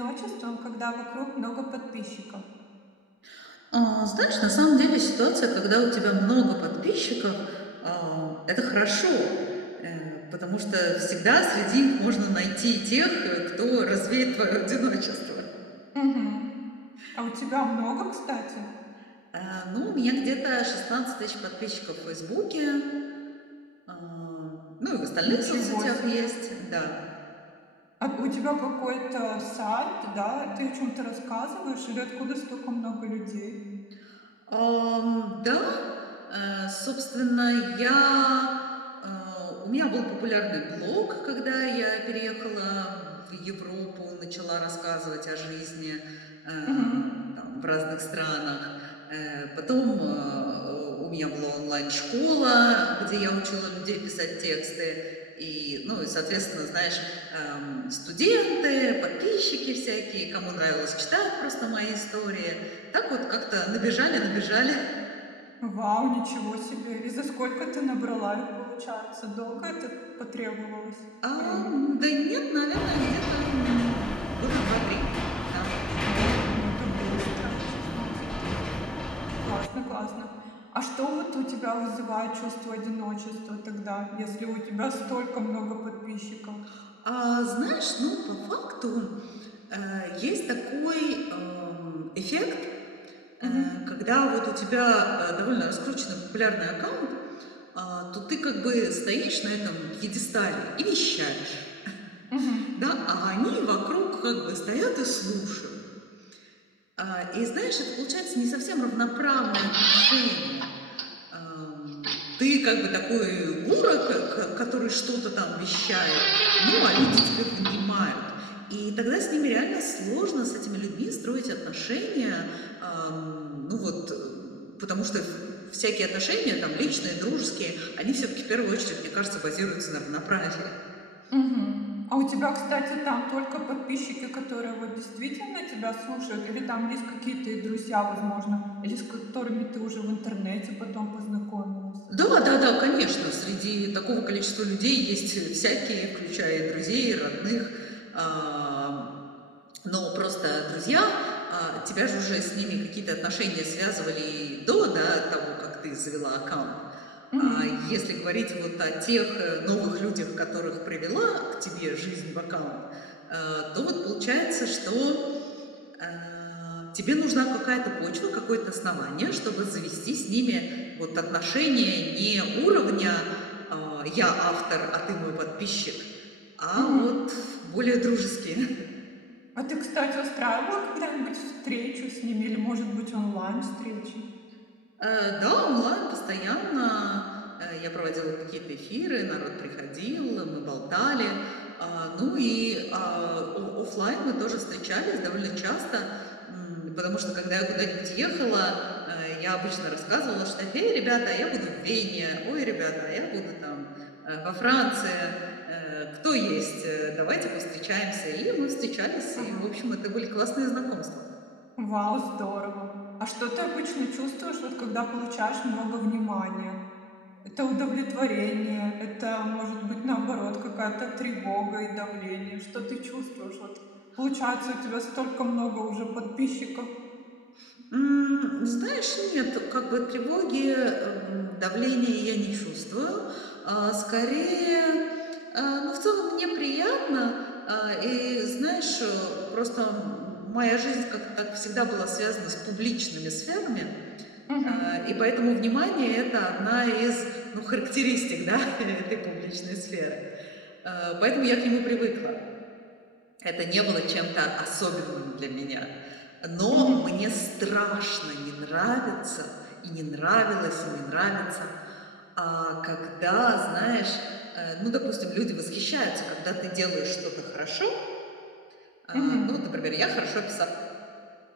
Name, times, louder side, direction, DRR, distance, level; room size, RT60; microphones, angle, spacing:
voice 1, 0.0-2.4 15.9-16.5 17.1-18.7 25.2-26.3 28.0-33.5 46.7-47.0 65.6-69.9 70.2-71.0 71.3-71.8 76.1-78.1 78.4-78.6 79.5-86.6 93.4-93.7 102.3-102.7 117.0-117.3 131.3-142.0 157.3-157.7 176.8-177.1 179.6-184.2 209.4-209.7 211.8-212.9 213.2-216.8 217.4-223.7 224.2-226.9 244.5-244.9 256.7-257.1 269.1-269.5, equal, 15° right, 1 dB, 1.9 m, -30 dB
voice 2, 3.2-15.5 17.0-17.2 19.3-22.8 23.9-27.0 34.0-35.8 36.3-38.5 39.0-64.9 71.2-75.1 75.5-75.8 86.6-92.5 93.4-97.1 97.4-102.0 102.8-105.8 107.0-112.1 112.4-130.7 142.1-149.1 149.8-165.5 166.0-175.9 176.6-178.9 185.0-187.2 187.6-211.1 227.6-235.3 235.5-243.9 244.2-244.3 244.6-252.3 253.4-267.9 269.1-270.7, right 2 dB, 60° right, 3 dB, 1.5 m, -28 dB
sound 1, 72.7-79.7, left 1 dB, 5° left, 0.3 m, -30 dB
sound 2, 109.4-110.2 110.6-110.7 111.0-111.1 112.0-112.4 113.7-114.3 115.7-117.4 117.6-117.7, right 5 dB, 75° right, 1.1 m, -24 dB
11.5 x 10.5 x 8.0 m, 2.2 s
head